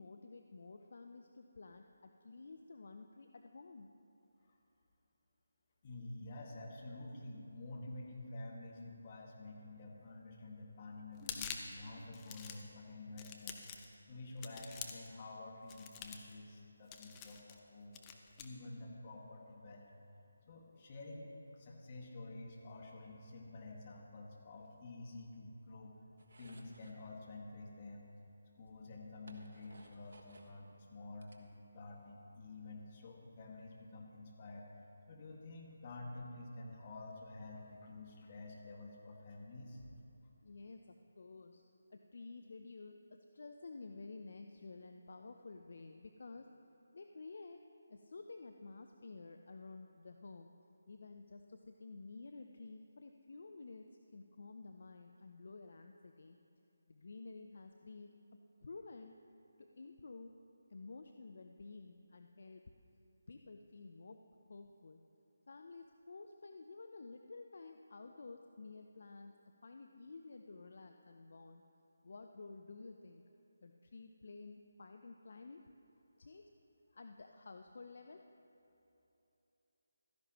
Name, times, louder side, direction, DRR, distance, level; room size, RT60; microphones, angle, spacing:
voice 1, 0.0-3.9 40.4-41.6 41.9-46.5 46.9-47.6 47.9-50.5 50.9-56.4 56.9-58.2 58.6-59.2 59.6-60.3 60.7-62.6 63.3-64.2 64.5-65.0 65.5-69.4 69.6-71.6 72.0-73.2 73.6-75.6 76.2-76.5 76.9-78.2, left 3 dB, 55° left, 5 dB, 0.6 m, -52 dB
voice 2, 5.8-13.7 14.1-20.0 20.5-25.9 26.4-28.1 28.6-34.7 35.1-39.9, left 2 dB, 35° left, -1 dB, 1.9 m, -50 dB
sound 1, 11.1-11.8 12.1-12.7 13.2-13.9 14.4-15.1 15.7-16.3 16.9-17.6 17.9-18.5, left 8 dB, 20° left, 0.7 m, -46 dB
sound 2, 26.2-27.0 28.2-28.3 28.7-30.6 30.9-32.0, right 2 dB, 55° right, 1.3 m, -61 dB
15.5 x 13.5 x 3.0 m, 3.0 s
figure-of-eight pair, 155°, 0 cm